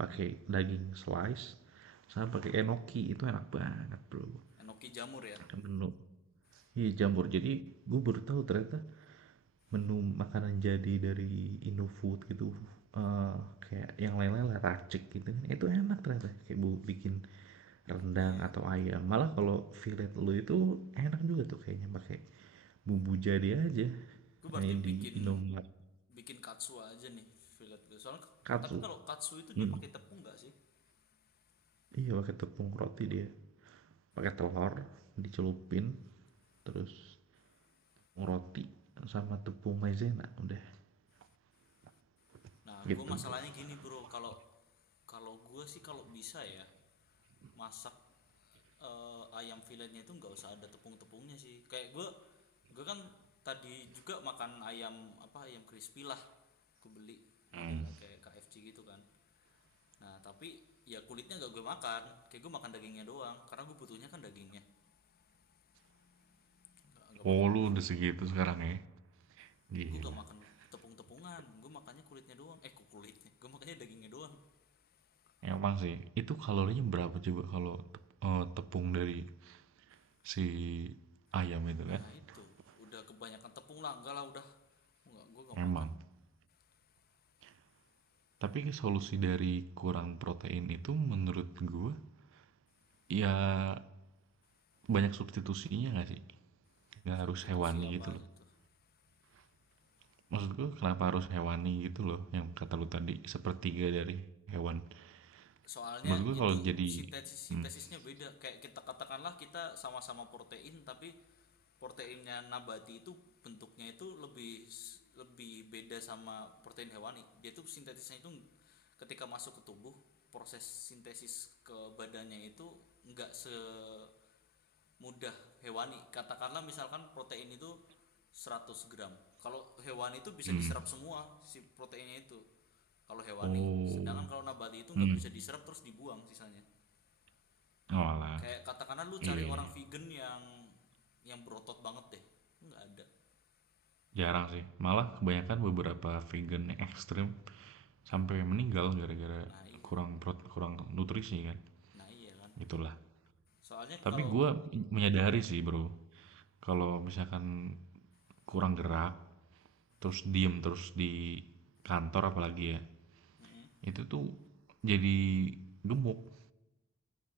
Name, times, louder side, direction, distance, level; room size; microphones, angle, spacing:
voice 1, 0.0-4.4 5.5-5.9 6.8-9.3 9.7-24.1 24.6-25.6 28.5-28.8 29.6-29.8 31.9-33.3 33.7-33.8 34.2-34.9 35.2-36.0 36.7-37.1 38.2-38.7 39.0-40.7 42.8-43.2 47.4-47.5 57.5-57.9 67.2-68.8 69.4-70.2 75.4-77.8 78.2-79.6 80.2-80.9 81.3-82.4 85.6-85.9 87.4-87.5 88.4-92.0 93.1-93.8 94.9-96.2 97.0-98.2 100.3-105.4 106.0-107.0 107.5-107.7 130.5-130.7 133.4-134.3 135.0-135.2 137.9-138.4 139.2-139.6 144.1-149.5 149.8-151.6 152.6-153.0 154.1-157.8 158.5-159.2 160.0-161.4 161.8-162.9 163.8-164.4 164.8-166.3, right 7 dB, 65° right, 0.3 m, -35 dB
voice 2, 4.6-5.5 18.2-18.5 24.4-25.4 26.1-28.3 28.6-30.8 42.6-44.5 45.0-67.3 69.9-74.5 74.7-75.5 81.8-85.9 86.5-86.6 97.4-98.6 98.9-99.0 99.8-99.9 105.6-136.7 137.3-137.4 138.4-142.3 142.6-143.1 149.5-150.0 151.9-152.6 153.6-154.4 155.1-155.3 163.4-163.7, left 6 dB, 45° left, 0.5 m, -48 dB
8.7 x 6.5 x 7.1 m
head